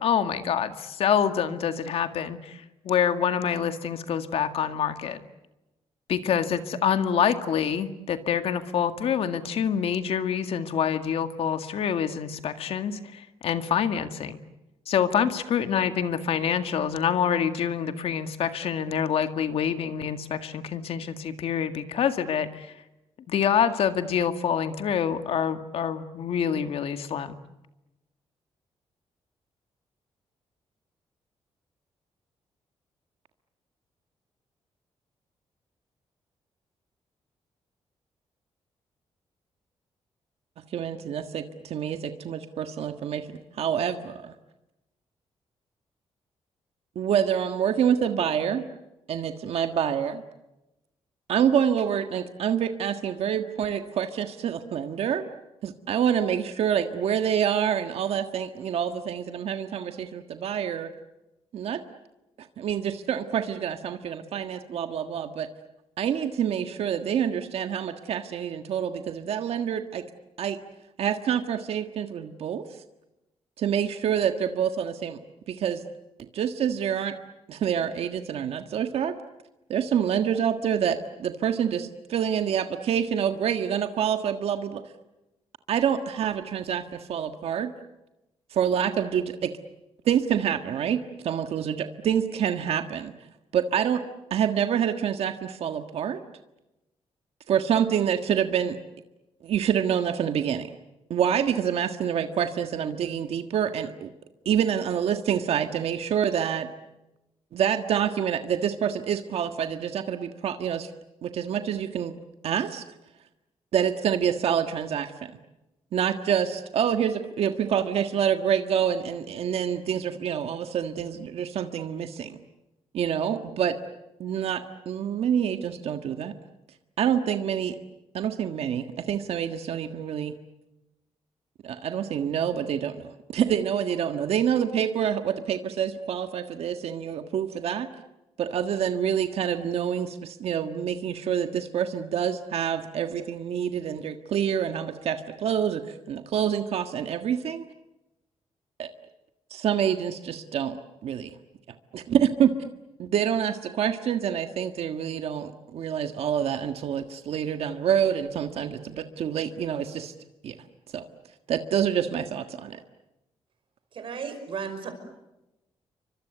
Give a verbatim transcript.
Oh my god, seldom does it happen where one of my listings goes back on market, because it's unlikely that they're going to fall through. And the two major reasons why a deal falls through is inspections and financing. So if I'm scrutinizing the financials and I'm already doing the pre-inspection and they're likely waiving the inspection contingency period because of it, the odds of a deal falling through are, are really, really slim. Documents, and that's like, to me, it's like too much personal information. However, whether I'm working with a buyer and it's my buyer, I'm going over, like, I'm asking very pointed questions to the lender, because I want to make sure, like, where they are and all that thing, you know, all the things, and I'm having conversations with the buyer. Not, I mean, there's certain questions you're going to ask, how much you're going to finance, blah, blah, blah, but I need to make sure that they understand how much cash they need in total, because if that lender, like, I, I have conversations with both to make sure that they're both on the same, because just as there aren't, there are agents that are not so sharp, there's some lenders out there that the person just filling in the application, oh great, you're going to qualify, blah, blah, blah. I don't have a transaction fall apart for lack of due, like, things can happen, right? Someone can lose a job, things can happen, but I don't, I have never had a transaction fall apart for something that should have been, you should have known that from the beginning. Why? Because I'm asking the right questions and I'm digging deeper, and even on the listing side, to make sure that that document, that this person is qualified, that there's not going to be, pro, you know, which as much as you can ask, that it's going to be a solid transaction. Not just, oh, here's a you know, pre-qualification letter, great, go, and, and, and then things are, you know, all of a sudden things, there's something missing, you know, but not, many agents don't do that. I don't think many, I don't say many, I think some agents don't even really, I don't say no, but they don't know. They know what they don't know. They know the paper, what the paper says, you qualify for this and you're approved for that. But other than really kind of knowing, you know, making sure that this person does have everything needed and they're clear and how much cash to close and the closing costs and everything, some agents just don't really, yeah. They don't ask the questions, and I think they really don't realize all of that until it's later down the road, and sometimes it's a bit too late, you know, it's just, yeah. So that those are just my thoughts on it. Can I run some?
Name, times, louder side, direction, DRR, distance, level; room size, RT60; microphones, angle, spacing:
voice 1, 0.0-5.2 6.1-14.4 14.9-22.7 23.3-27.4, left 8 dB, 70° left, 9 dB, 2.0 m, -26 dB
voice 2, 40.7-43.3 43.6-44.3 46.9-48.6 49.1-50.2 51.3-55.2 55.6-60.9 61.5-61.8 62.6-65.5 66.0-70.0 70.4-70.6 71.0-72.6 73.6-75.2 75.5-75.8 76.3-77.1 77.5-79.1 79.7-84.8 85.7-87.7 88.5-89.5 90.0-93.1 93.5-94.0 94.3-96.2 97.5-98.8 99.4-100.7 101.1-104.1 104.4-106.7 107.5-110.9 111.2-112.1 112.4-112.8 113.7-115.1 115.9-122.4 122.9-123.7 124.2-126.3 127.0-127.7 128.1-130.3 131.6-137.9 138.4-147.6 148.8-148.9 149.5-150.8 151.0-151.3 151.9-152.5 153.0-160.1 160.4-160.5 160.9-161.0 161.5-162.8, right 8 dB, 70° right, 7 dB, 1.6 m, -27 dB
voice 3, 163.9-164.9, right 6 dB, 55° right, 8 dB, 5.6 m, -34 dB
30.0 x 25.0 x 8.1 m, 0.96 s
wide cardioid pair, 165°, 10 cm